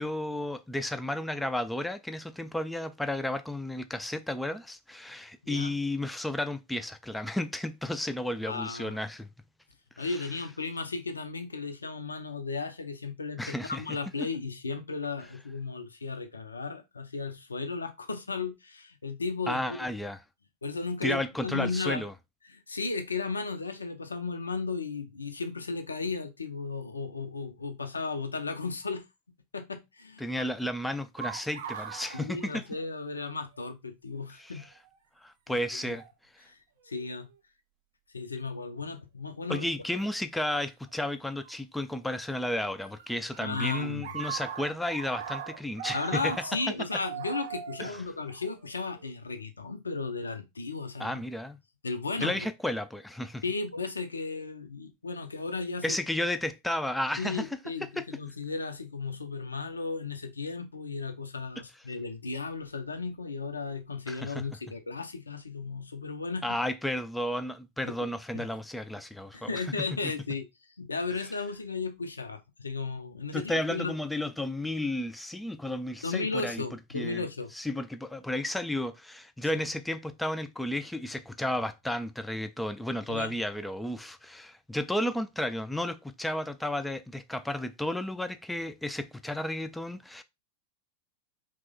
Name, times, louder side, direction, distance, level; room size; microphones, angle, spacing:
voice 1, 0.0-9.3 10.0-10.1 13.4-13.8 19.5-20.2 21.0-22.1 30.2-32.6 34.4-34.7 35.2-36.0 39.5-46.3 47.8-47.9 51.0-51.6 52.2-53.4 55.8-57.4 57.8-58.1 64.1-64.4 66.4-69.6 70.0-70.1 73.3-76.6 76.9-77.2 77.5-90.2, left 1 dB, 5° left, 0.3 m, -33 dB
voice 2, 5.4-5.7 8.4-9.0 10.0-19.8 20.6-22.1 22.5-29.0 29.5-30.3 32.1-34.7 35.5-36.0 36.4-36.6 36.8-37.3 38.1-39.6 43.4-44.1 45.9-51.2 51.8-52.5 53.4-56.0 57.2-66.6 68.3-68.5 69.3-70.5 70.8-73.9 76.0-77.5 83.1-83.3, left 4 dB, 75° left, 0.4 m, -35 dB
Jake the puppy, 31.2-33.3 33.5-33.6 34.6-34.9 35.9-36.1 36.9-37.3 40.0-40.1 41.4-42.3 42.6-49.1, right 8 dB, 60° right, 0.5 m, -40 dB
2.9 x 2.1 x 3.6 m
figure-of-eight pair, 90°, 0 cm